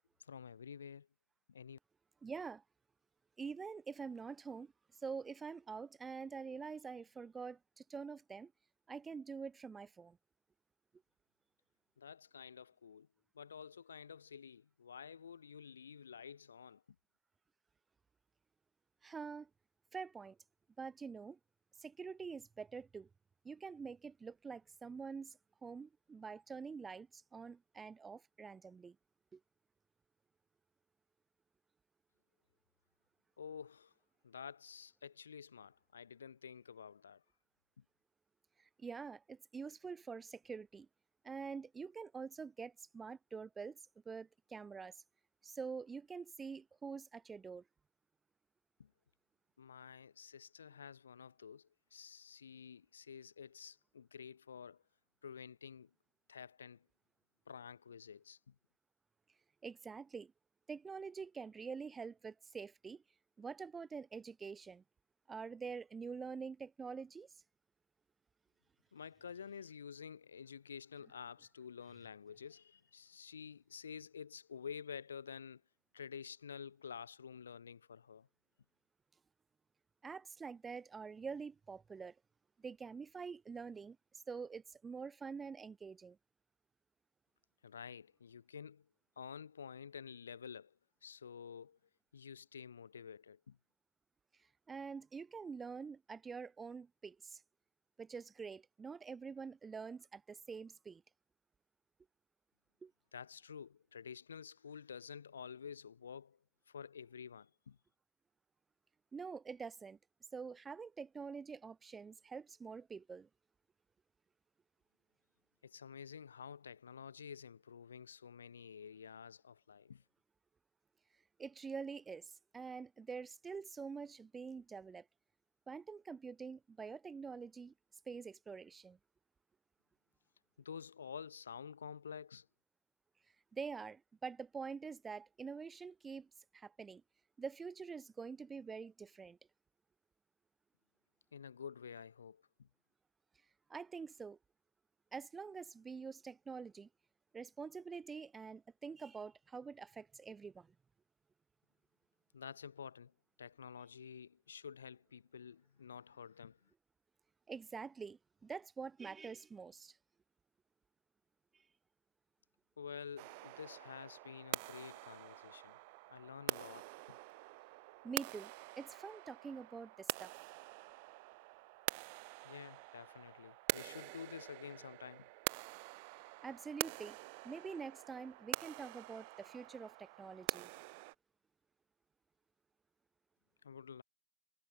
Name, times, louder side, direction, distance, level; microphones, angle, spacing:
voice 1, 0.2-1.1 1.5-1.8 12.0-13.1 13.3-16.8 33.4-33.9 34.2-37.2 48.8-48.9 49.6-54.8 55.2-55.9 56.3-56.9 57.5-58.6 68.9-75.6 75.9-78.3 87.6-88.9 89.2-90.8 91.0-91.8 92.1-93.6 103.1-106.4 106.7-107.8 115.6-120.0 130.6-132.5 141.3-142.7 152.3-153.1 153.4-156.7 162.8-165.8 166.1-167.2 172.4-175.3 183.6-184.0, left 7 dB, 70° left, 0.8 m, -50 dB
voice 2, 2.2-2.6 3.4-4.7 5.0-8.5 8.9-10.2 19.0-19.5 19.9-20.4 20.8-21.4 21.8-23.1 23.4-25.3 25.6-29.0 29.3-29.4 38.8-40.9 41.2-43.8 44.1-44.9 45.4-47.6 59.6-60.3 60.7-63.0 63.4-64.8 65.3-67.3 80.0-82.1 82.6-84.0 84.3-86.2 94.7-97.4 98.0-101.0 102.8-102.9 109.1-110.0 110.3-113.3 121.4-125.0 125.7-127.7 128.1-129.0 133.5-136.3 136.5-137.0 137.4-139.4 143.7-144.4 145.1-146.9 147.3-150.7 157.5-160.0 168.0-168.5 168.8-170.3 176.4-177.2 177.4-180.7, right 5 dB, 15° right, 0.5 m, -46 dB
sound 1, 163.2-181.1, right 26 dB, 50° right, 0.7 m, -45 dB
figure-of-eight pair, 90°, 0 cm